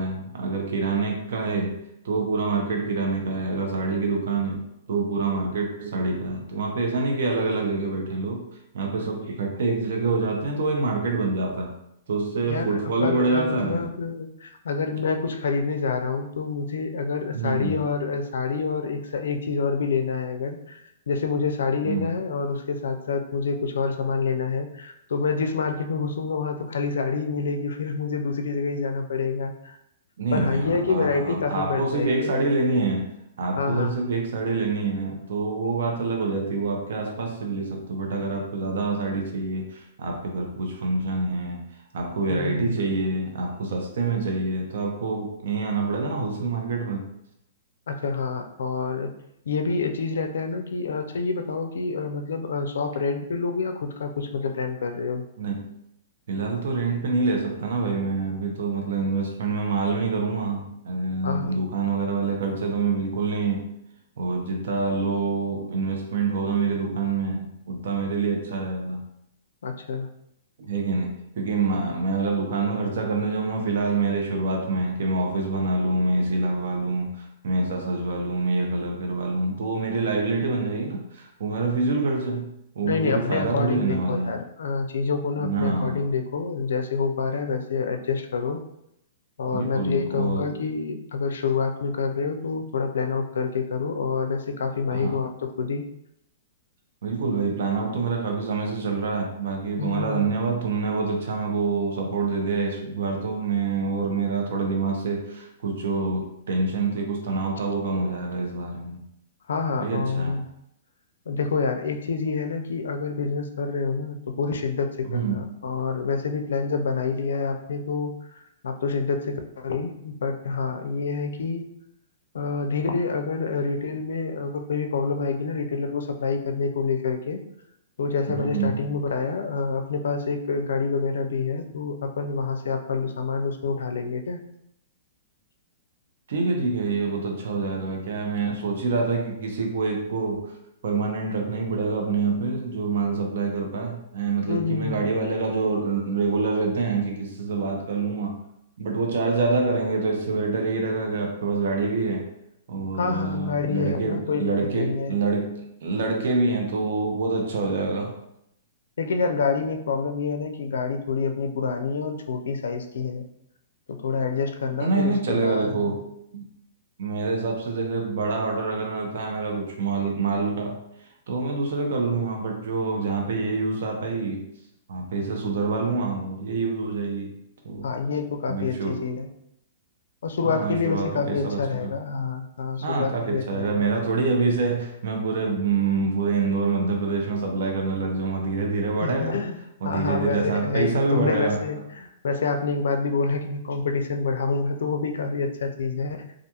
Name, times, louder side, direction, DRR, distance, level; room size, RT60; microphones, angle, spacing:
voice 1, 0.0-1.8 2.0-8.5 8.7-11.7 12.1-13.9 17.3-17.8 21.8-22.1 30.2-41.6 41.9-47.1 55.4-55.7 56.3-63.7 64.2-69.0 70.7-84.3 85.4-86.0 89.5-90.6 94.9-95.2 97.0-109.0 109.8-110.4 115.1-115.5 128.3-128.9 136.3-140.6 140.8-148.4 148.8-152.3 152.7-158.1 164.8-166.0 166.3-166.4 167.0-170.8 171.3-174.5 174.9-177.4 177.6-177.9 178.5-179.1 180.4-181.9 182.8-189.4 189.8-191.6, right 3 dB, 70° right, 2 dB, 0.6 m, -26 dB
voice 2, 12.4-29.8 30.3-32.3 33.6-34.0 42.3-42.8 47.9-49.1 49.5-55.2 61.2-61.6 69.6-70.1 82.8-88.6 89.4-95.8 99.8-100.2 109.5-110.4 111.3-121.7 122.3-127.4 128.0-134.4 144.5-145.0 153.0-155.2 159.0-163.2 163.9-165.8 177.8-179.3 180.2-183.9 189.0-196.2, left 4 dB, 90° left, 6 dB, 0.3 m, -27 dB
2.4 x 2.3 x 2.8 m, 0.77 s
hypercardioid pair, 155°, 0 cm